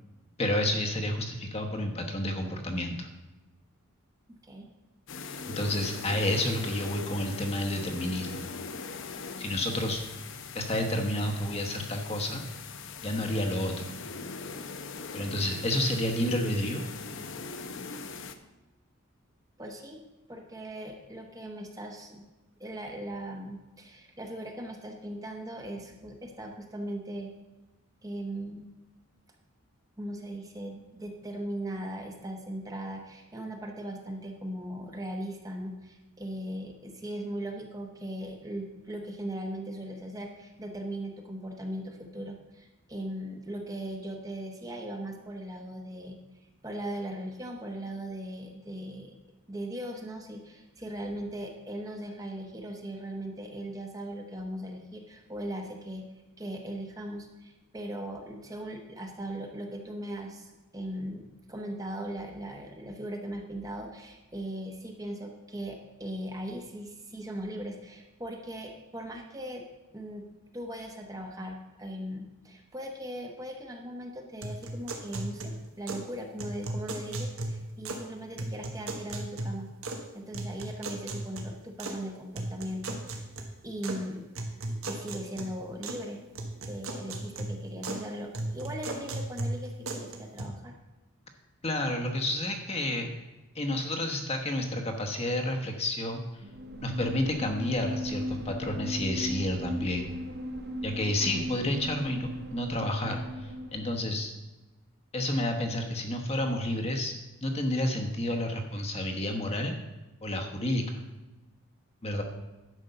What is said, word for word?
pero eso ya estaría justificado por mi patrón de comportamiento. Okay. Entonces, a eso es lo que yo voy con el tema del determinismo. Si nosotros está determinado que voy a hacer tal cosa, ya no haría lo otro. Pero entonces, ¿eso sería libre albedrío? Pues sí, porque lo que me estás, la, la, la figura que me estás pintando es, está justamente, eh, ¿cómo se dice? Determinada, está centrada en una parte bastante como realista, ¿no? Eh, sí es muy lógico que lo que generalmente sueles hacer determine tu comportamiento futuro. Eh, lo que yo te decía iba más por el lado de, por el lado de la religión, por el lado de, de, de Dios, ¿no? Si, si realmente Él nos deja elegir o si realmente Él ya sabe lo que vamos a elegir o Él hace que, que elijamos. Pero según hasta lo, lo que tú me has eh, comentado, la, la, la figura que me has pintado, eh, sí pienso que eh, ahí sí, sí somos libres, porque por más que mm, tú vayas a trabajar, eh, puede, que, puede que en algún momento te dé así como que, no sé, la locura, como, de, como me dices, y simplemente te quieras quedar tirado en tu cama. Entonces ahí ya cambiaste tu, control, tu patrón de comportamiento y te sigues siendo libre. Elegiste que querías hacerlo. Igual es libre cuando eliges que quieres ir a trabajar. Claro, lo que sucede es que en nosotros está que nuestra capacidad de reflexión nos permite cambiar ciertos patrones y decidir también. Ya que sí, podría echarme y no, no trabajar. Entonces, eso me da a pensar que si no fuéramos libres, no tendría sentido la responsabilidad moral o la jurídica, ¿verdad?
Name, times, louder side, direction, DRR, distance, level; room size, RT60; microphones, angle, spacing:
voice 1, 0.4-3.1 5.5-8.4 9.4-10.0 10.5-12.4 13.0-13.9 15.1-16.8 91.6-93.1 93.5-96.2 96.8-100.1 100.8-104.3 105.1-107.2 107.4-109.8 110.2-110.8 112.0-112.2, left 1 dB, 30° left, 3 dB, 1.0 m, -30 dB
voice 2, 4.3-4.7 19.6-20.0 20.3-22.2 22.6-27.3 28.0-28.7 30.0-46.2 46.6-49.1 49.5-56.1 56.4-69.6 69.9-70.3 70.5-79.7 80.1-83.0 83.6-84.3 84.7-86.2 86.6-90.8, right 1 dB, 15° right, 2 dB, 1.0 m, -39 dB
sound 1, 5.1-18.3, left 5 dB, 60° left, 0.7 m, -41 dB
sound 2, 74.4-76.1 76.4-78.1 78.4-80.1 80.3-82.0 82.4-84.0 84.4-86.0 86.4-88.0 88.3-90.4, right 2 dB, 75° right, 1.4 m, -37 dB
sound 3, 96.4-104.2, equal, 50° right, 0.8 m, -37 dB
11.0 x 5.2 x 6.6 m, 1.1 s
head